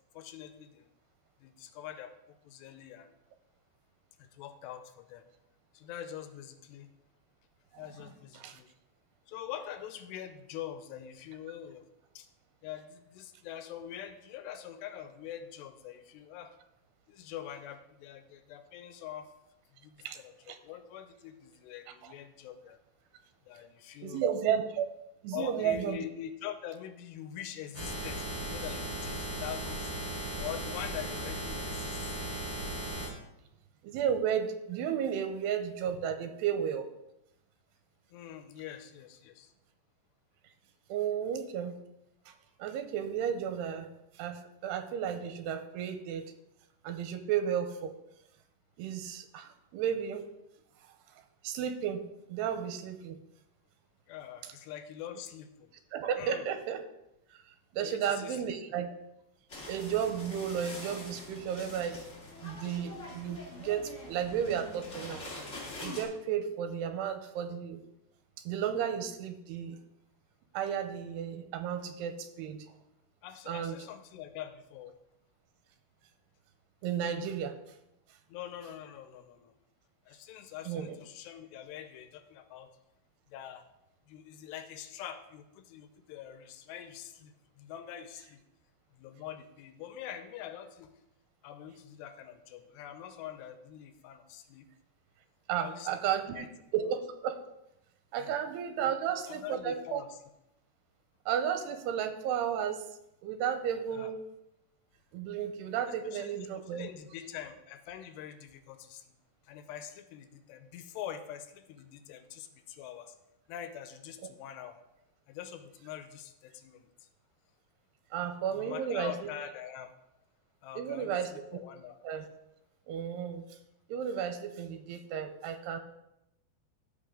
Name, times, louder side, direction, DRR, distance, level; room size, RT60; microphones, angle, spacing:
voice 1, 0.1-0.9 1.4-3.1 4.2-5.2 5.7-6.9 7.8-8.7 9.3-11.9 12.2-12.3 12.6-16.5 17.1-19.3 19.8-22.8 23.5-24.2 25.3-29.9 30.4-32.1 38.1-39.5 54.1-55.7 56.2-56.5 57.8-58.5 73.2-75.0 78.3-79.5 80.1-82.7 83.3-83.6 84.1-88.4 88.9-90.9 91.4-94.7 95.6-96.5 96.8-96.9 98.2-98.3 98.8-98.9 99.3-100.2 103.9-104.1 106.1-109.1 109.5-113.2 113.5-114.8 115.3-116.9 118.5-119.9 120.6-122.0, left 10 dB, 90° left, 9 dB, 2.8 m, -44 dB
voice 2, 24.0-24.9 25.2-26.0 33.8-36.9 40.9-41.8 42.3-42.4 42.6-46.3 46.8-48.0 48.8-50.2 51.4-53.2 55.9-56.9 57.3-57.4 57.7-58.9 59.6-62.0 62.4-65.2 65.8-67.8 68.4-69.8 70.5-72.7 73.5-73.8 76.8-77.6 80.7-81.0 95.5-96.5 96.7-97.4 98.1-100.0 101.3-102.8 103.2-104.2 105.1-106.9 118.1-119.1 120.8-121.6 122.0-122.2 122.9-123.6 123.9-125.8, right 8 dB, 85° right, 8 dB, 2.8 m, -33 dB
sound 1, 27.7-33.1, right 1 dB, 40° right, 4.7 m, -37 dB
sound 2, 59.5-66.0, left 2 dB, 45° left, 1.0 m, -44 dB
15.0 x 5.6 x 3.7 m, 0.85 s
omnidirectional pair, 4.8 m